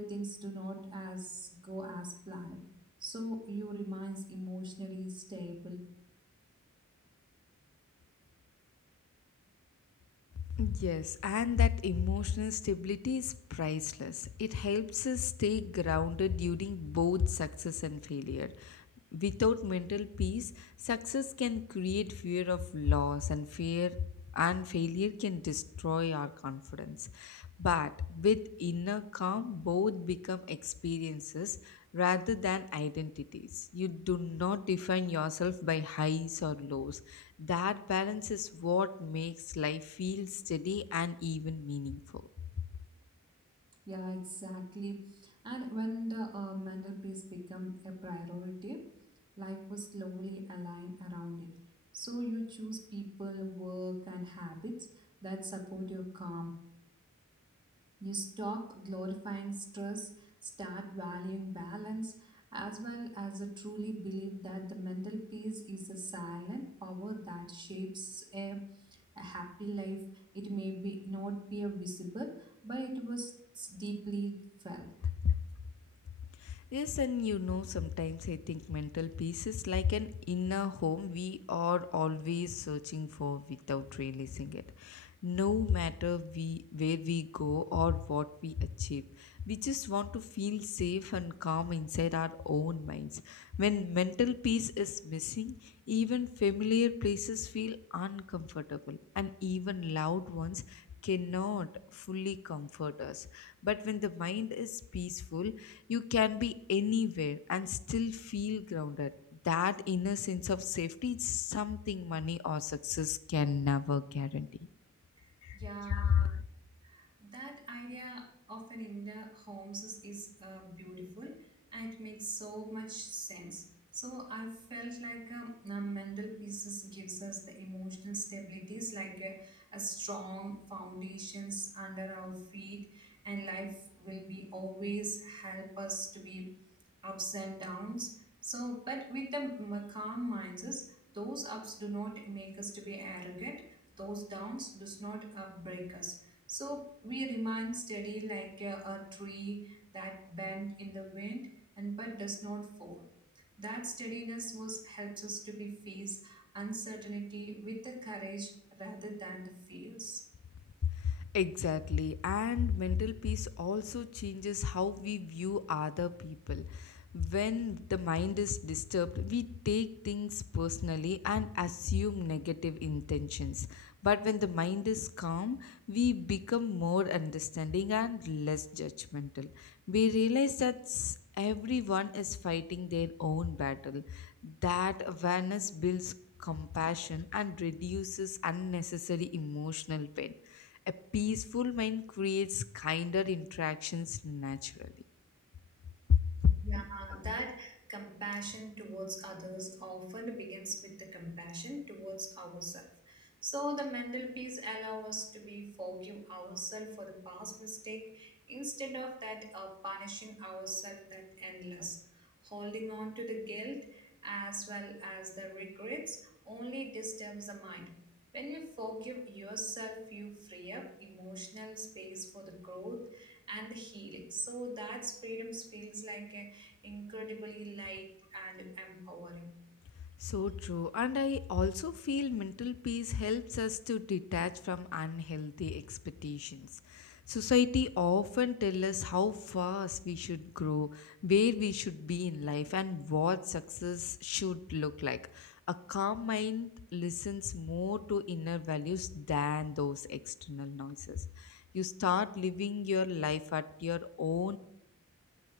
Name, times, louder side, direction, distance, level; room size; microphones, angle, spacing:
voice 1, 0.0-2.6 3.0-5.9 43.9-48.9 49.4-51.6 51.9-56.6 58.0-68.6 68.9-70.0 70.3-74.9 115.2-116.4 116.8-123.6 123.9-136.5 137.0-138.1 138.4-151.5 151.8-153.0 153.3-160.2 196.6-218.0 218.3-229.6, right 1 dB, 20° right, 1.6 m, -41 dB
voice 2, 10.6-18.8 19.1-24.0 24.3-42.2 75.2-75.3 76.4-109.1 109.4-114.5 115.4-115.6 115.9-116.3 161.0-186.1 186.4-194.9 196.1-196.5 230.2-254.6, left 7 dB, 75° left, 0.4 m, -33 dB
8.0 x 7.6 x 6.9 m
head